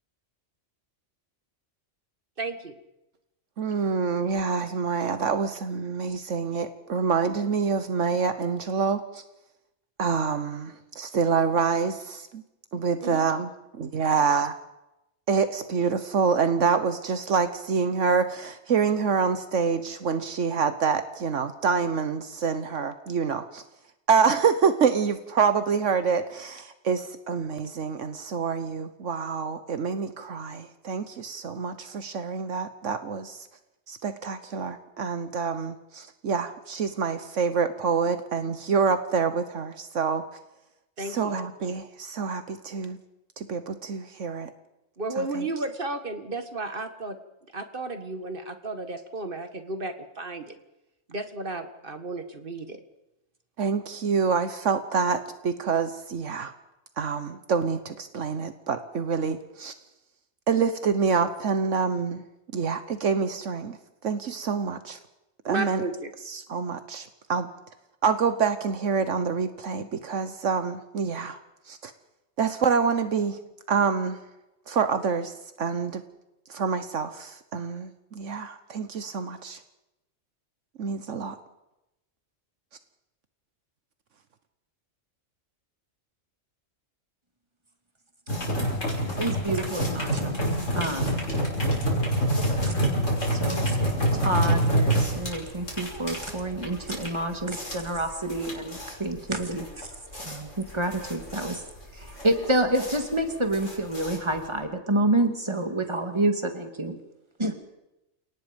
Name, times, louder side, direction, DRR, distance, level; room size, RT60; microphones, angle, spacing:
voice 1, 2.4-2.8 13.0-13.3 41.0-41.3 45.0-47.2 47.5-50.5 51.1-52.8 65.5-66.1, right 2 dB, 45° right, 8 dB, 2.0 m, -33 dB
voice 2, 3.6-9.2 10.0-12.4 12.7-13.5 13.8-14.5 15.3-23.6 24.1-33.5 33.9-40.2 41.0-43.0 43.4-44.5 45.2-45.4 53.6-56.5 57.0-59.7 60.5-62.2 62.5-65.0 65.4-65.8 66.3-67.5 68.0-71.4 71.7-71.9 72.4-73.4 73.7-74.2 74.7-76.0 76.5-79.6 80.8-81.4, right 5 dB, 75° right, 10 dB, 1.4 m, -26 dB
sound 1, 88.3-104.6, right 1 dB, 80° left, 6.1 m, -27 dB
voice 3, 89.2-90.3 90.7-91.2 92.5-92.7 93.3-93.6 94.1-99.9 100.2-101.6 102.0-106.9 107.4-107.5, right 1 dB, 20° right, 6 dB, 2.3 m, -28 dB
29.0 x 18.5 x 5.2 m, 0.92 s
omnidirectional pair, 1.3 m